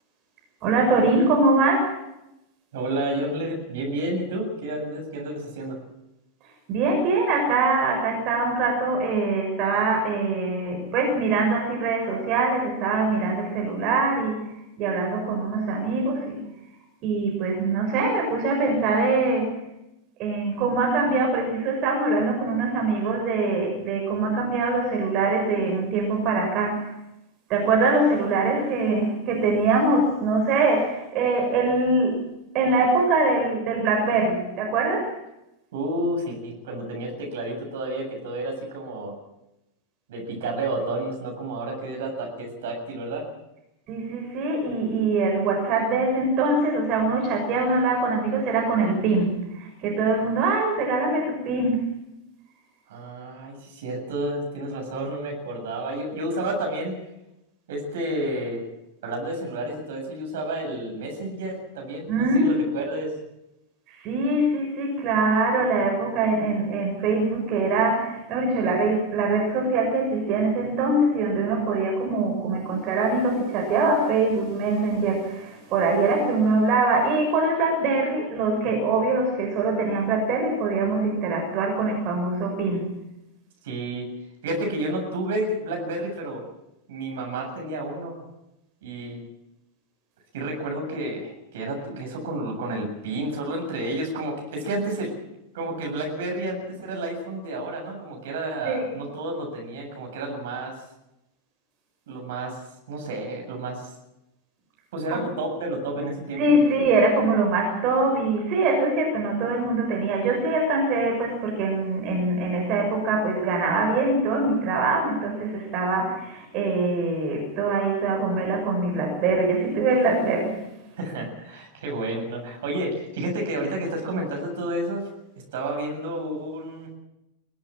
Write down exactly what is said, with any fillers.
Hola Torín, ¿cómo vas? Hola, Jorlen. Bien, bien. ¿Y tú? ¿Qué andas, qué andas haciendo? Bien, bien, acá, acá estaba un rato, eh, estaba eh, pues mirando así redes sociales, estaba mirando el celular y, y hablando con unos amigos y, y, pues no sé, me puse a pensar eh, en cómo ha cambiado, preciso estaba hablando con unos amigos de, de cómo han cambiado los celulares de un tiempo para acá. ¿Te acuerdas los celulares que, que teníamos? No sé, eh, el, en la época del, del BlackBerry, ¿te acuerdas? Uh, sí, cuando tenía el tecladito todavía, que todo era así como de picarle botones, no como ahora que era ta- que es táctil, ¿verdad? Sí, sí, sí, y, y el WhatsApp de ese entonces, o sea, uno chateaba, uno hablaba con amigos, era con el PIN, que todo el mundo, ay, regálame tu PIN. Ay, sí, cierto, tienes razón, no me acordaba. Yo, yo usaba también, este, hablando de celulares y todo eso, yo usaba el Messenger también, no sé si lo Mm, recuerdes. sí, sí, sí, claro, la época en, en- en Facebook que era, mejor dicho, la red, la red social que existía en ese entonces y donde uno podía como, como encontrar amigos y chateaba, Facebook, Messenger, por ahí era que uno hablaba. Y con el BlackBerry, los que, obvio, los que solo tenían BlackBerry, podíamos interactuar con el famoso PIN. Sí, fíjate que yo no tuve BlackBerry, pero mi mamá tenía uno. Y sí recuerdo que, que era que eso con, lo- con el PIN, solo entre ellos, como que, es que antes el, como que el BlackBerry antes era el iPhone de ahora, ¿no? Como que era, no Sí. todos lo tenían, como que era lo más, lo más, no sé, lo más, pues era lo top de lo top en ese tiempo. Sí, sí, era como lo más top y sí, eso es cierto, no todo el mundo tenía. Yo sí alcancé, pues porque en, en, en esa época pues ganaba bien y todo en mi trabajo, entonces estaba eh, toda ahí, toda gomela con mi BlackBerry, yo sí tuve BlackBerry. Qué bueno. Oye, fíjate que ahorita que estás comentando todo eso, estaba viendo un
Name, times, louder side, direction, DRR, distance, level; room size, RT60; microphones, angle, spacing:
voice 1, 0.6-2.0 6.7-14.4 14.8-16.4 17.0-19.5 20.2-26.9 27.5-32.2 32.5-35.1 43.9-51.9 62.1-62.7 63.9-82.9 98.6-98.8 105.1-105.2 106.4-120.6, right 3 dB, 40° right, 2 dB, 6.5 m, -23 dB
voice 2, 2.7-5.8 35.7-39.2 40.1-43.3 52.9-57.0 57.7-58.6 59.0-63.1 78.6-78.7 83.6-84.1 84.4-86.4 86.9-88.3 88.8-89.2 90.3-95.1 95.5-100.7 102.1-102.6 102.9-103.9 104.9-106.4 121.0-125.1 125.5-126.9, right 1 dB, 55° right, 2 dB, 7.5 m, -30 dB
23.5 x 16.5 x 7.7 m, 0.90 s
figure-of-eight pair, 90°, 0 cm